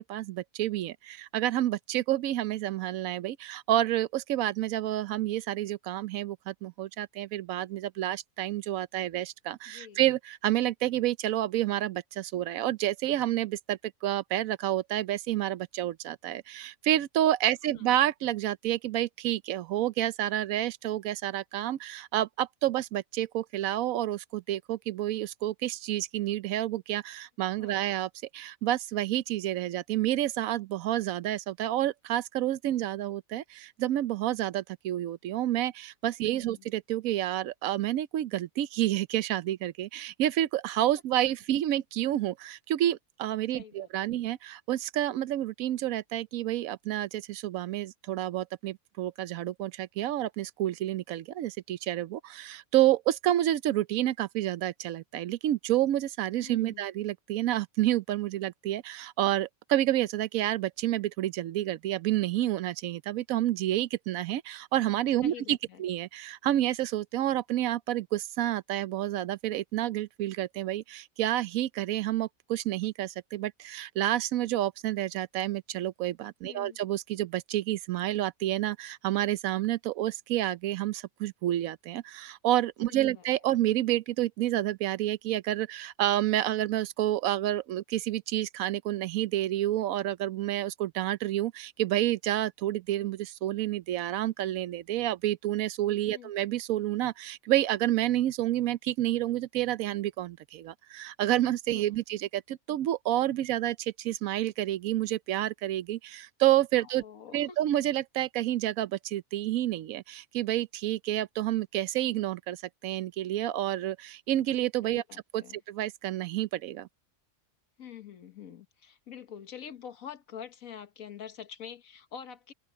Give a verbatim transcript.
पास बच्चे भी हैं। अगर हम बच्चे को भी हमें सँभालना है भई और उसके बाद में जब हम ये सारे जो काम हैं वो ख़त्म हो जाते हैं, फिर बाद में जब लास्ट टाइम जो आता है रेस्ट का, जी, फिर हमें लगता है कि भई चलो अभी हमारा बच्चा सो रहा है और जैसे ही हमने बिस्तर पे क पैर रखा होता है, वैसे ही हमारा बच्चा उठ जाता है। फिर तो ऐसे हुँ, बाट लग जाती है कि भई ठीक है, हो गया सारा रेस्ट, हो गया सारा काम, अब अब तो बस बच्चे को खिलाओ और उसको देखो कि वही उसको किस चीज़ की नीड है और वो क्या माँग रहा है आपसे। बस वही चीज़ें रह जाती हैं। मेरे साथ बहुत ज़्यादा ऐसा होता है और ख़ासकर उस दिन ज़्यादा होता है जब मैं बहुत ज़्यादा थकी हुई होती हूँ। मैं बस यही सोचती हुँ, रहती हूँ कि यार अ, मैंने कोई गलती की है क्या शादी करके या फिर क हाउसवाइफ़ ही मैं क्यों हूँ? क्योंकि अ, मेरी एक सही बात है। देवरानी है, उसका मतलब रूटीन जो रहता है कि भई अपना जैसे सुबह में थोड़ा बहुत अपने फ्लोर का झाड़ू-पोंछा किया और अपने स्कूल के लिए निकल गया, जैसे टीचर है वो। तो उसका मुझे जो रूटीन है काफ़ी ज़्यादा अच्छा लगता है। लेकिन जो मुझे सारी हुँ, ज़िम्मेदारी लगती है ना अपने ऊपर मुझे लगती है और कभी-कभी ऐसा होता है कि यार बच्ची में भी थोड़ी जल्दी कर दी, अभी नहीं होना चाहिए था, अभी तो हम जिए ही कितना है और हमारी सही उम्र ही बात है। कितनी है। हम ये ऐसे सोचते हैं और अपने आप पर गुस्सा आता है बहुत ज़्यादा, फिर इतना गिल्ट फ़ील करते हैं भाई क्या ही करें, हम अब कुछ नहीं कर सकते बट लास्ट में जो ऑप्शन रह जाता है मैं चलो कोई बात नहीं और हुँ, जब उसकी जो बच्चे की स्माइल आती है ना हमारे सामने तो उसके आगे हम सब कुछ भूल जाते हैं। और मुझे सही लगता है बात है। और मेरी बेटी तो इतनी ज़्यादा प्यारी है कि अगर अ, मैं अगर मैं उसको अगर अ, किसी भी चीज़ खाने को नहीं दे रही हूँ और अगर मैं उसको डाँट रही हूँ कि भई जा थोड़ी देर मुझे सो लेने दे, आराम कर लेने दे, अभी तूने सो ली है तो हुँ, मैं भी सो लूँ ना, कि भई अगर मैं नहीं सोऊँगी, मैं ठीक नहीं रहूँगी तो तेरा ध्यान भी कौन रखेगा? अगर मैं उससे ये भी हाँ, चीज़ें कहती हूँ तो वो और भी ज़्यादा अच्छी-अच्छी स्माइल करेगी, मुझे प्यार करेगी, तो फिर तो फिर ओह! तो मुझे लगता है कहीं जगह बचती ही नहीं है। कि भई ठीक है, अब तो हम कैसे ही इग्नोर कर सकते हैं इनके लिए और इनके लिए तो भई सही अब सब बात कुछ है। सैक्रिफ़ाइस करना ही पड़ेगा। हुँ, हुँ, हुँ। बिल्कुल, चलिए बहुत गट्स हैं आपके अंदर सच में और आपकी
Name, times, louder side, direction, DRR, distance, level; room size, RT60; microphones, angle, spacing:
voice 1, 0.0-107.0 107.3-112.6 112.8-115.0 115.3-115.4 115.7-116.9, right 13 dB, 90° right, 1.1 m, -29 dB
voice 2, 9.6-10.1 17.4-18.0 27.6-27.8 36.2-36.7 41.1-41.2 43.5-44.2 56.4-56.9 65.2-65.9 76.4-76.8 82.9-83.3 96.1-96.3 101.7-102.0 106.7-107.6 114.9-115.6 117.8-122.5, left 8 dB, 85° left, 1.6 m, -47 dB
open air
omnidirectional pair, 1.4 m